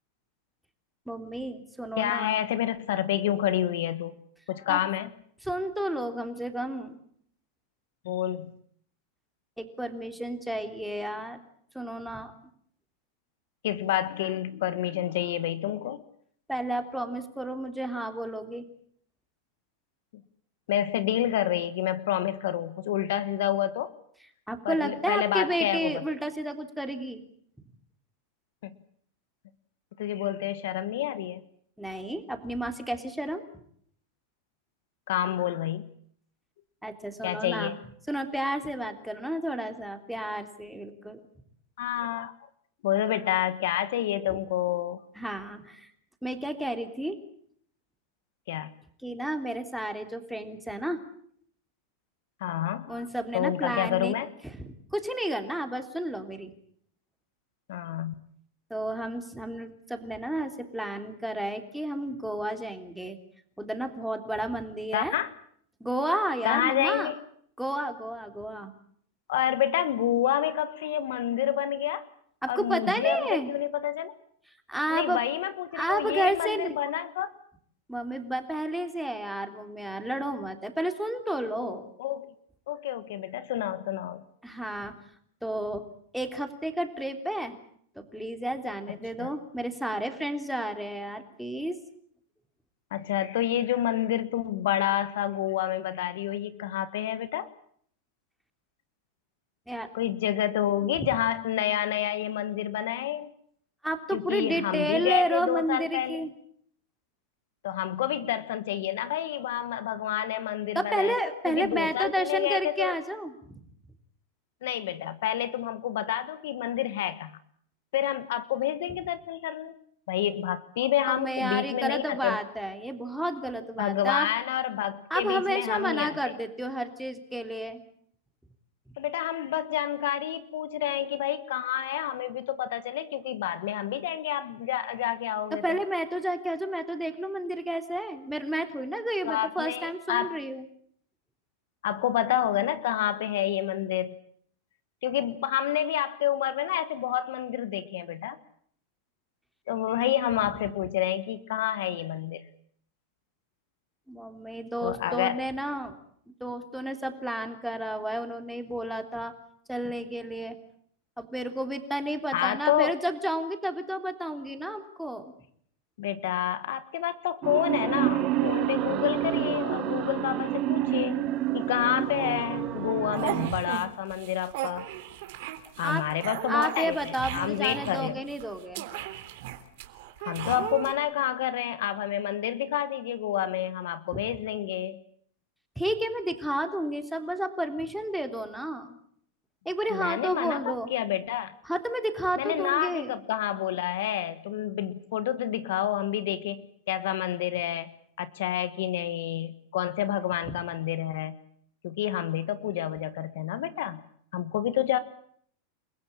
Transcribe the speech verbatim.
Mummy सुनो क्या ना। है ऐसे मेरे सर पे क्यों खड़ी हुई है तू? कुछ अब काम है? सुन तो लो कम से कम। बोल। एक परमिशन चाहिए यार। सुनो ना। किस बात की परमिशन चाहिए भाई तुमको? पहले आप प्रॉमिस करो मुझे हाँ बोलोगी। मैं इससे डील कर रही है कि मैं प्रॉमिस करूँ, कुछ उल्टा सीधा हुआ तो? आपको पर लगता है पहले आपकी बात क्या है बेटी वो बता। उल्टा सीधा कुछ करेगी? तुझे बोलते हुए शर्म नहीं आ रही है? नहीं, अपनी माँ से कैसे शर्म। काम बोल भाई। अच्छा क्या सुनो ना। चाहिए? सुनो, प्यार से बात करो ना, थोड़ा सा प्यार से, बिल्कुल। हाँ, बोलो बेटा क्या चाहिए तुमको? हाँ, मैं क्या कह रही थी क्या? कि ना मेरे सारे जो फ्रेंड्स हैं ना, हाँ। उन सब ने तो ना उनका क्या करूं मैं? प्लानिंग। कुछ नहीं करना, बस सुन लो मेरी। हाँ। तो हम हम सब ने ना ऐसे प्लान करा है कि हम गोवा जाएंगे। उधर ना बहुत बड़ा मंदिर है। कहाँ? गोवा यार कहाँ मम्मा। जाएंगे? गोवा गोवा गोवा। और बेटा गोवा में कब से ये मंदिर बन गया? और आपको पता मुझे अभी नहीं है? तक क्यों नहीं पता चला? आप नहीं वही मैं पूछ रही हूँ, आप ये घर से मंदिर बना कब? मम्मी ब- पहले से है यार मम्मी, यार लड़ो मत है, पहले सुन तो लो। ओके ओके ओके बेटा, सुनाओ सुनाओ। हाँ, तो एक हफ्ते का ट्रिप है। तो प्लीज यार जाने दे दो। अच्छा। मेरे सारे फ्रेंड्स जा रहे हैं यार, प्लीज। अच्छा तो ये जो मंदिर तुम बड़ा सा गोवा में बता रही हो, ये कहाँ पे है बेटा? यार कोई जगह तो होगी जहाँ नया नया ये मंदिर बना है। आप तो पूरी क्योंकि हम भी डिटेल गए ले रहे थे हो दो साल मंदिर की। पहले। तो हमको भी दर्शन चाहिए ना भाई, वहां भगवान है, मंदिर तो बना पहले है, क्योंकि पहले दो मैं तो साल पहले दर्शन गए थे करके तो। आ जाऊं। नहीं बेटा, पहले तुम हमको बता दो कि मंदिर है कहाँ, फिर हम आपको भेज देंगे दर्शन करने। भाई भक्ति में हम मम्मी यार ये बीच में नहीं गलत आते। बात है, ये बहुत गलत बात है। आप भगवान और भक्त के आप बीच में हमेशा हम नहीं मना कर आते। देती हो हर चीज के लिए। तो बेटा हम बस जानकारी पूछ रहे हैं कि भाई कहाँ है, हमें भी तो पता चले, क्योंकि बाद में हम भी जाएंगे, आप जा, जाके तो आओगे तो। पहले मैं तो जाके आ जाऊं, मैं तो देख लूं मंदिर कैसा है। मैं मैं थोड़ी ना गई हूँ, तो मैं तो आपने फर्स्ट टाइम सुन आप रही हूँ। आपको पता होगा ना कहाँ पे है ये मंदिर? क्योंकि हमने भी आपके उम्र में ना ऐसे बहुत मंदिर देखे हैं बेटा। तो वही हम आपसे पूछ रहे हैं कि कहाँ है ये मंदिर। मम्मी तो दोस्तों अगर ने ना दोस्तों ने सब प्लान करा हुआ है, उन्होंने ही बोला था चलने के लिए। अब मेरे को भी इतना नहीं पता हाँ ना, तो फिर जब जाऊंगी तभी तो बताऊंगी ना आपको। बेटा आपके पास तो फोन है ना, फोन पे गूगल करिए और गूगल पापा से पूछिए कि कहाँ पे है गोवा में बड़ा सा मंदिर आपका। आप हमारे पास तो बहुत आप ये टाइम है, बताओ, मुझे हम वेट जाने कर रहे दोगे हैं। नहीं दोगे? हम तो आपको मना कहाँ कर रहे हैं, आप हमें मंदिर दिखा दीजिए गोवा में, हम आपको भेज देंगे। ठीक है, मैं दिखा दूंगी सब, बस आप परमिशन दे दो ना। एक बार हाँ मैंने तो मना बोलो। कब किया बेटा? हाँ तो मैं दिखा तो मैंने ना दूंगी। भी कब कहाँ बोला है? तुम फोटो तो दिखाओ, हम भी देखें कैसा मंदिर है, अच्छा है कि नहीं, कौन से भगवान का मंदिर है, क्योंकि हम भी तो पूजा वूजा करते हैं ना बेटा, हमको भी तो जा।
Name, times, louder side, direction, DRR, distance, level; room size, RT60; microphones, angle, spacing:
voice 1, 1.1-2.3 4.7-4.8 5.4-7.0 9.6-11.4 11.8-12.3 16.5-18.7 24.5-27.2 31.8-33.4 36.8-37.8 38.1-41.2 45.2-45.9 46.2-47.2 49.0-51.0 52.9-54.2 54.6-56.5 58.7-63.2 63.6-65.1 65.8-67.1 67.6-68.7 72.4-73.5 74.7-75.2 75.7-76.7 77.9-81.9 84.4-85.0 85.4-85.8 86.1-87.6 88.0-91.8 99.7-99.9 103.8-106.3 110.8-113.6 121.1-124.3 125.1-127.8 135.5-140.6 154.1-156.0 156.4-159.3 159.7-160.6 161.2-165.3 175.8-176.0 176.5-178.9 184.1-184.2 185.8-189.0 189.7-190.9 191.7-193.1, right 1 dB, ahead, 5 dB, 3.4 m, -31 dB
voice 2, 2.0-4.1 4.5-5.1 8.0-8.5 13.6-16.0 20.7-23.9 24.6-26.0 28.6-28.7 30.0-31.4 35.1-35.8 37.2-37.8 41.8-42.3 42.8-45.0 48.5-48.7 52.4-53.1 53.3-54.3 57.7-58.2 64.9-65.3 66.4-67.1 69.3-72.0 72.5-74.1 74.9-77.3 81.6-82.3 82.7-84.2 89.2-89.3 92.9-97.5 99.9-103.3 104.1-106.3 107.6-111.1 111.5-112.9 114.6-117.4 117.9-119.8 120.1-122.4 123.8-126.3 129.0-135.8 139.2-140.4 141.8-144.1 145.0-148.4 149.7-152.4 154.8-155.4 162.3-162.9 166.0-171.2 171.5-174.9 175.8-178.2 180.3-185.0 189.9-191.5 192.4-197.9 198.2-201.4 201.8-204.0 204.3-205.0, left 12 dB, 70° left, 14 dB, 1.5 m, -29 dB
sound 1, 167.4-173.5, right 14 dB, 40° right, 2.8 m, -28 dB
sound 2, 173.1-173.8 174.1-180.9, right 13 dB, 65° right, 3.4 m, -36 dB
29.5 x 16.0 x 8.7 m, 0.64 s
hypercardioid pair, 125°, 0 cm